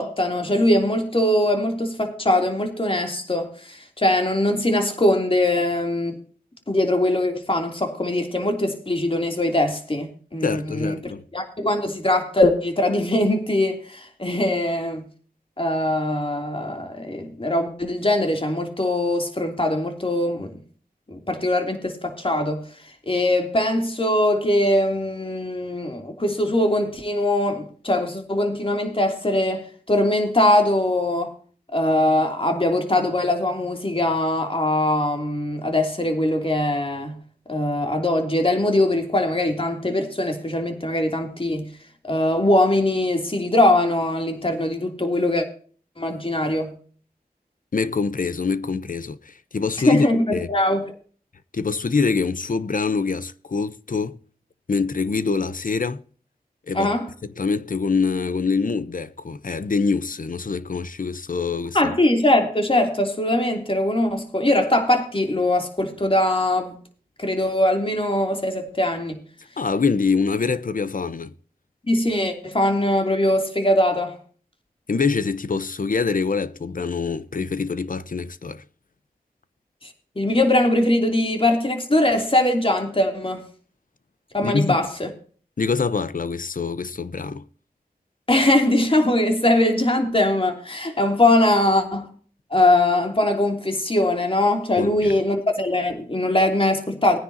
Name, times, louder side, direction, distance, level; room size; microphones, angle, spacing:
voice 1, 0.0-6.2 6.7-15.1 15.6-20.5 21.1-22.6 23.1-31.3 31.7-37.2 37.5-41.7 42.0-45.5 46.0-46.7 49.8-50.9 56.7-57.1 61.7-66.8 67.2-69.2 71.9-74.2 79.8-83.4 84.3-85.1 88.3-92.1 92.5-97.2, left 1 dB, 35° left, 3.0 m, -21 dB
voice 2, 10.4-11.2 47.7-50.1 50.3-50.5 51.5-54.2 54.7-56.0 56.7-56.9 57.2-61.9 69.6-71.3 74.9-78.6 84.4-84.8 85.6-87.4 94.8-95.1, left 4 dB, 55° left, 0.8 m, -25 dB
20.0 x 9.8 x 2.8 m
wide cardioid pair, 55°, 16 cm